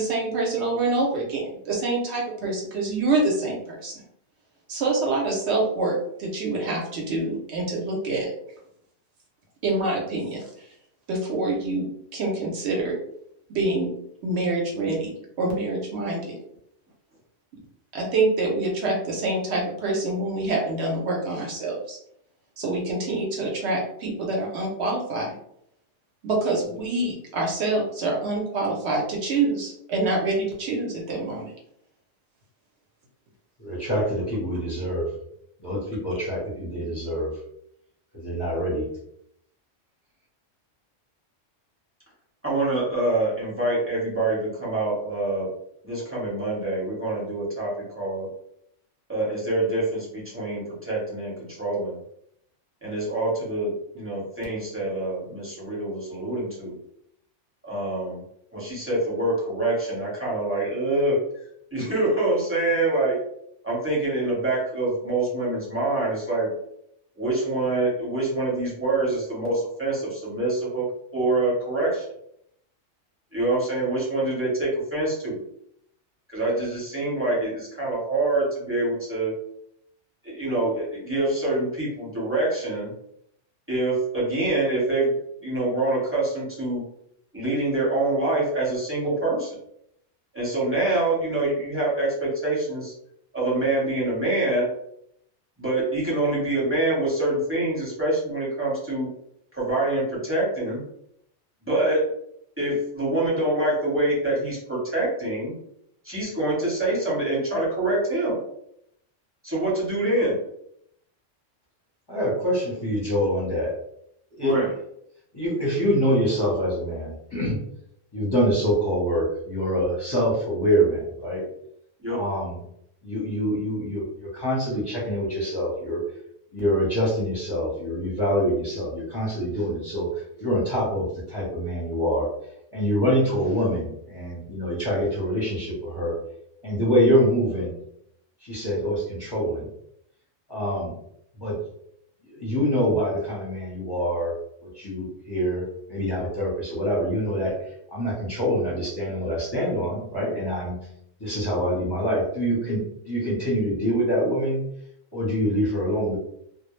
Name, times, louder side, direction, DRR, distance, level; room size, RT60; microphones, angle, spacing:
voice 1, 0.0-4.0 4.7-8.3 9.6-10.4 11.1-12.9 13.5-13.9 14.2-16.4 17.9-22.0 22.6-25.3 26.2-31.5, right 2 dB, 65° right, -1 dB, 0.8 m, -26 dB
voice 2, 33.6-35.1 35.6-37.3 38.1-38.9 112.1-113.7 114.4-114.5 115.3-117.6 118.1-121.4 122.1-122.6 123.0-126.0 126.5-130.1 130.4-132.3 132.7-136.1 136.6-137.8 138.4-139.7 140.5-141.0 141.4-141.6 142.2-144.3 144.6-145.6 145.9-147.5 147.9-150.8 151.2-152.8 153.1-154.6 155.1-156.2, equal, 25° left, -6 dB, 0.7 m, -25 dB
voice 3, 42.4-45.5 45.8-48.3 49.1-52.0 52.8-56.8 57.6-58.2 58.5-61.2 61.7-63.2 63.6-66.5 67.2-70.9 71.1-72.0 73.3-75.4 76.3-79.3 80.2-82.9 83.7-85.1 85.4-86.8 87.3-89.5 90.3-92.9 93.3-94.7 95.6-99.1 99.5-100.8 101.6-102.0 102.6-105.5 106.0-108.4 109.4-110.4 114.4-114.7 122.0-122.2, right 2 dB, 10° right, -7 dB, 0.8 m, -25 dB
2.2 x 2.0 x 3.0 m, 0.73 s
omnidirectional pair, 1.3 m